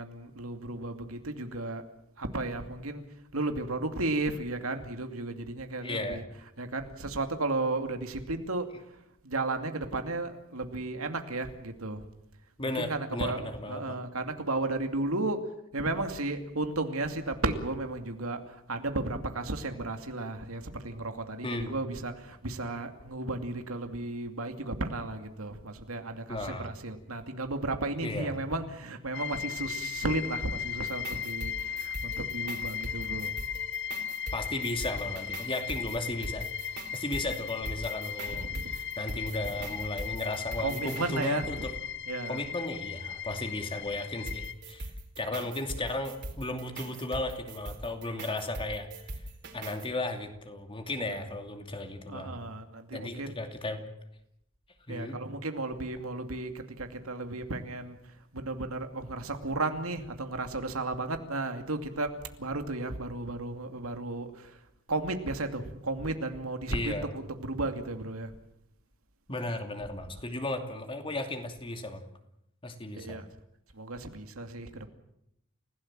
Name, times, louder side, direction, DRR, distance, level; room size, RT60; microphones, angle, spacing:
voice 1, 0.0-1.8 2.2-3.0 3.3-6.2 6.6-8.7 9.2-12.0 12.8-15.4 15.7-33.3 38.4-38.6 40.6-41.5 42.1-42.4 52.1-53.3 54.9-58.0 58.3-62.1 62.4-64.5 64.9-68.3 72.9-73.2 73.8-74.9, right 2 dB, 90° right, 6 dB, 2.5 m, -34 dB
voice 2, 5.8-6.3 12.6-14.0 21.4-21.8 26.3-26.7 28.0-28.3 34.3-41.7 42.3-49.1 49.5-52.4 52.9-53.8 54.9-55.2 66.7-67.1 69.3-72.0 72.6-73.2, left 2 dB, 25° left, 6 dB, 2.6 m, -35 dB
sound 1, 29.1-44.5, left 8 dB, 55° left, 1.0 m, -37 dB
sound 2, 30.8-41.4 44.3-49.9, right 2 dB, 55° right, 4.0 m, -41 dB
29.5 x 16.5 x 7.5 m, 0.80 s
head